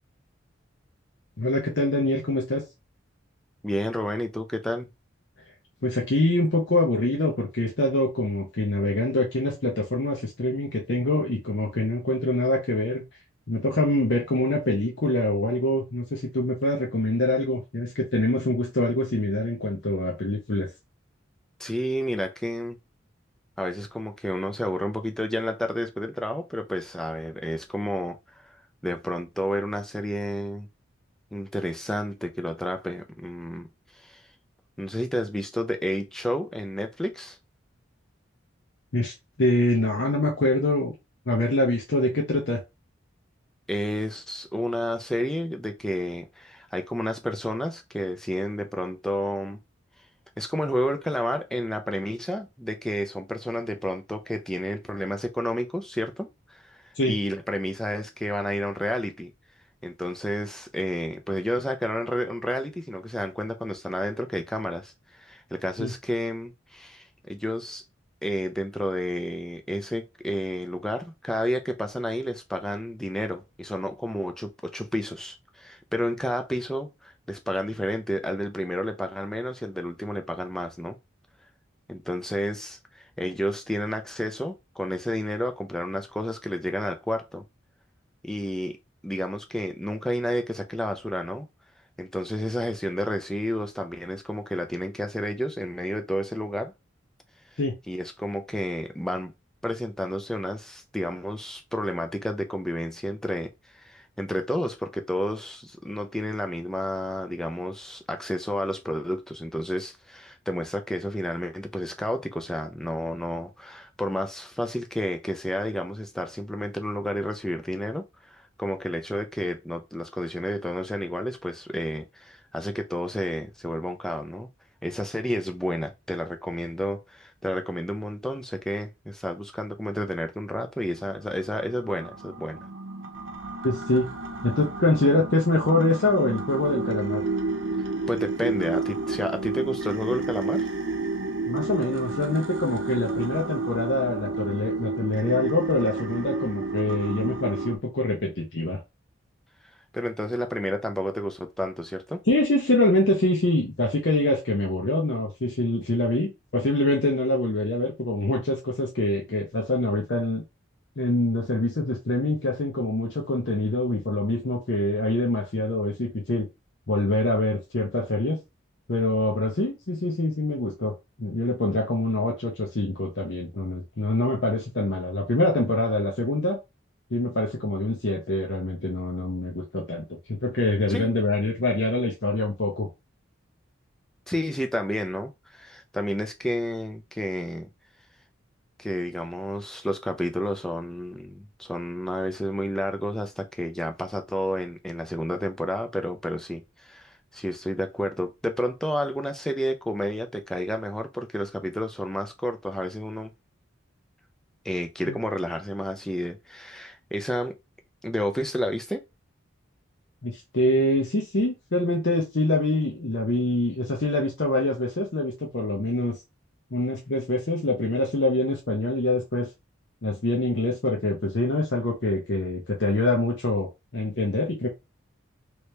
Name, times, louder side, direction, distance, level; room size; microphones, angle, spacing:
voice 1, 1.4-2.6 5.8-13.0 13.5-20.7 38.9-39.1 39.4-40.9 41.3-42.6 57.0-57.1 65.8-65.9 97.6-97.7 133.6-134.1 134.4-137.2 141.5-148.8 152.3-160.4 161.0-166.5 166.9-168.4 168.9-176.6 177.1-182.9 205.1-205.2 210.2-216.2 216.7-219.5 220.0-224.7, left 2 dB, 65° left, 0.8 m, -25 dB
voice 2, 3.6-4.9 21.6-22.8 23.6-28.6 28.8-30.7 31.3-33.7 33.9-34.2 34.8-37.4 43.7-49.6 50.4-59.3 59.8-67.8 68.2-81.0 81.9-87.4 88.2-88.8 89.0-91.5 92.0-96.7 97.9-99.3 99.6-124.5 124.8-132.6 138.1-140.7 149.9-152.2 180.9-181.2 184.3-187.7 188.8-203.3 204.6-207.5 208.0-209.0, equal, 5° left, 0.4 m, -30 dB
sound 1, 131.0-147.8, right 3 dB, 70° right, 0.7 m, -31 dB
3.1 x 2.8 x 3.2 m
head